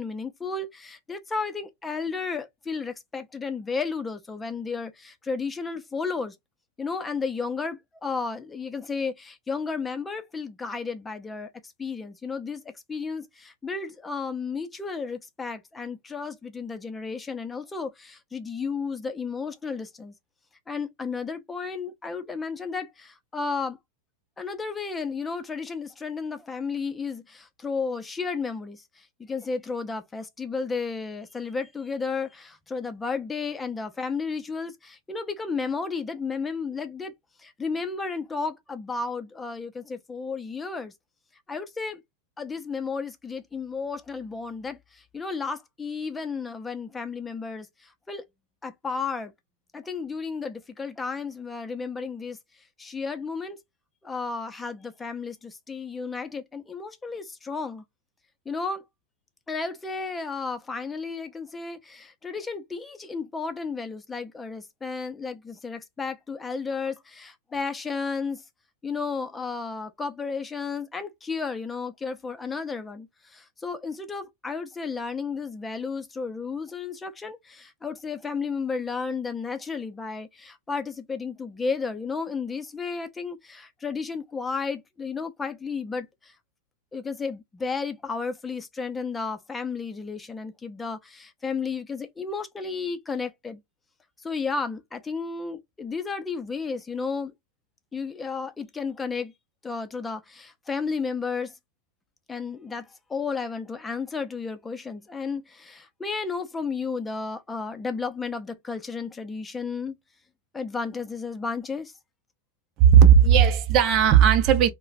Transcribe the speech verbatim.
meaningful. That's how I think elder feel respected and valued also when their traditional follows, you know, and the younger uh you can say younger member feel guided by their experience. You know, this experience builds um, mutual respect and trust between the generation, and also reduce the emotional distance. And another point I would mention that uh another way, you know, tradition strengthen the family is through shared memories. You can say through the festival they celebrate together, through the birthday and the family rituals, you know, become memory that mem- like that remember and talk about, uh, you can say for years. I would say uh, these memories create emotional bond that, you know, last even uh, when family members feel apart. I think during the difficult times, uh, remembering these shared moments uh, help the families to stay united and emotionally strong, you know. And I would say uh, finally I can say tradition teach important values like uh, respect, like you say respect to elders, passions, you know, uh, cooperations and care, you know, care for another one. So instead of, I would say, learning these values through rules or instruction, I would say family member learn them naturally by participating together, you know. In this way I think tradition quite, you know, quietly but you can say very powerfully strengthen the family relation and keep the family, you can say, emotionally connected. So yeah, I think these are the ways, you know, you uh, it can connect uh, through the family members. And that's all I want to answer to your questions. And may I know from you the uh, development of the culture and tradition advantages as branches? Yes, the answer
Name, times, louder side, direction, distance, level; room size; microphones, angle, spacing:
voice 1, 0.0-6.3 6.8-11.5 11.8-20.1 20.7-23.8 24.4-37.1 37.4-40.9 41.5-42.0 42.4-48.2 48.6-49.3 49.7-52.4 52.8-53.6 54.0-57.8 58.5-58.8 59.5-68.4 68.8-86.3 86.9-93.6 94.2-97.3 97.9-99.3 99.6-101.5 102.3-110.0 110.5-111.9, left 4 dB, 15° left, 0.6 m, -33 dB
voice 2, 112.8-114.7, right 8 dB, 40° right, 0.6 m, -15 dB
2.4 x 2.2 x 3.9 m
hypercardioid pair, 115°, 0 cm